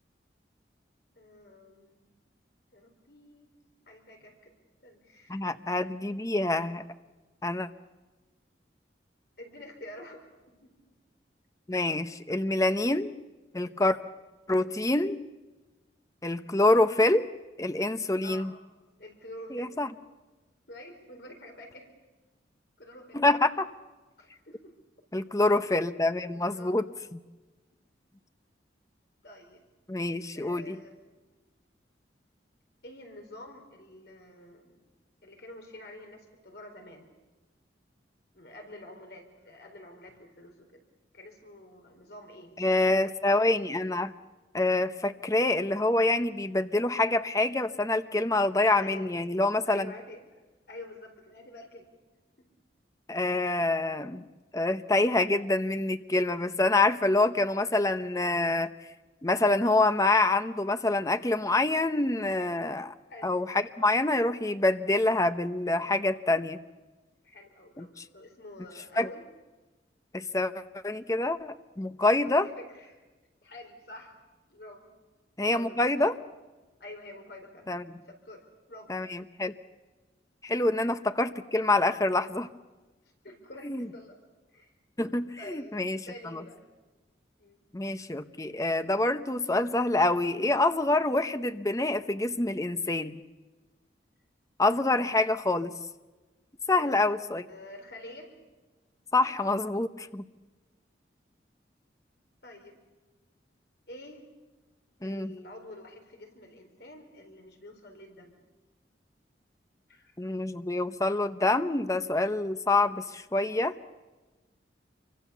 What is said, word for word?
آه، يا ربي، عايزة أجكد، استنى. ه- هتجيبيها. انا. اديني اختيارات. ماشي، الميلانين، الكاروتين، الكلوروفيل، اه، الانسولين. هي الكلوروفيل. سهلة. كويس، خد بالك حاجة بقى كده. كلوروفيل صح. الكلوروفيل، تمام اه. مظبوط. طيب. ماشي قولي. آه، ايه النظام ال- اللي كانوا ماشيين عليه الناس في التجارة زمان، قبل العملات قبل العملات والفلوس وكده؟ كان اسمه نظام ايه؟ آه ثواني انا. آه فاكراه اللي هو يعني بيبدلوا حاجة بحاجة، بس انا الكلمة ضايعة مني، ايوه، يعني اللي هو ايوه، مثلا. هاتي. ايوه بالظبط كده، هاتي بقى الكلمة. آه آه تايهة جدا مني الكلمة، بس انا عارفة اللي هو كانوا مثلا آه مثلا هو معاه عنده مثلا اكل معين، آه حلو. او حاجة معينة يروح يبدلها بالحاجة التانية. حلو قوي، برافو. مش هو اسمه مش فاكرة. قولي. الثواني كده، مقايضة. حلو، صح، برافو. هي هي دي. مقايضة. ايوه، هي مقايضة فعلا. تمام. شطورة، برافو. تمام حلو. حلو ان انا افتكرت الكلمة على اخر لحظة. كويس والله. طيب، ماشي اسأليني خلاص. بقى. مم. ماشي اوكي، آه، ده برضو سؤال سهل قوي. ايه اصغر وحدة بناء في جسم الانسان؟ اصغر حاجة خالص. سهل قوي السؤال. آه، الخلية. صح مظبوط. طيب، ايه مم. العضو الوحيد في جسم الإنسان اللي مش بيوصل للدم؟ مش بيوصل له الدم؟ ده سؤال صعب شوية.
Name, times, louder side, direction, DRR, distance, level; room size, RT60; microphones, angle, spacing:
voice 1, 1.2-2.0 2.7-3.5 3.9-4.5 4.8-5.4 9.4-10.2 10.6-10.9 13.8-14.0 18.2-18.5 19.0-19.7 20.7-21.9 22.8-23.2 24.2-24.7 26.6-26.8 29.2-29.7 30.3-31.1 32.8-34.7 35.2-37.1 38.3-40.8 41.1-42.5 48.7-49.2 49.7-50.2 50.7-51.9 52.4-52.5 63.1-63.3 67.2-69.2 72.1-73.0 73.4-74.2 74.5-74.9 75.4-76.1 76.8-77.7 78.1-78.9 83.2-84.2 84.5-84.7 85.4-86.6 87.4-87.6 96.7-98.3 99.3-99.4 102.4-102.8 103.9-104.2 105.0-108.4 109.9-110.1, left 1 dB, 60° left, 3 dB, 4.1 m, -48 dB
voice 2, 5.3-6.8 7.4-7.7 11.7-13.1 13.5-14.0 14.5-15.2 16.2-17.3 17.6-18.5 19.5-19.9 23.1-23.7 25.1-26.8 27.1-27.2 29.9-30.8 42.6-44.1 44.5-49.9 53.1-54.2 54.5-58.7 59.2-62.9 63.2-66.6 67.8-67.9 69.0-69.1 70.1-72.5 75.4-76.1 77.7-77.8 78.9-79.5 80.4-82.5 83.6-83.9 85.0-86.0 86.2-86.4 87.7-93.2 94.6-95.7 96.7-97.4 99.1-100.2 105.0-105.3 110.2-113.7, left 2 dB, 20° left, 10 dB, 0.7 m, -26 dB
27.5 x 24.0 x 7.0 m, 1.2 s
head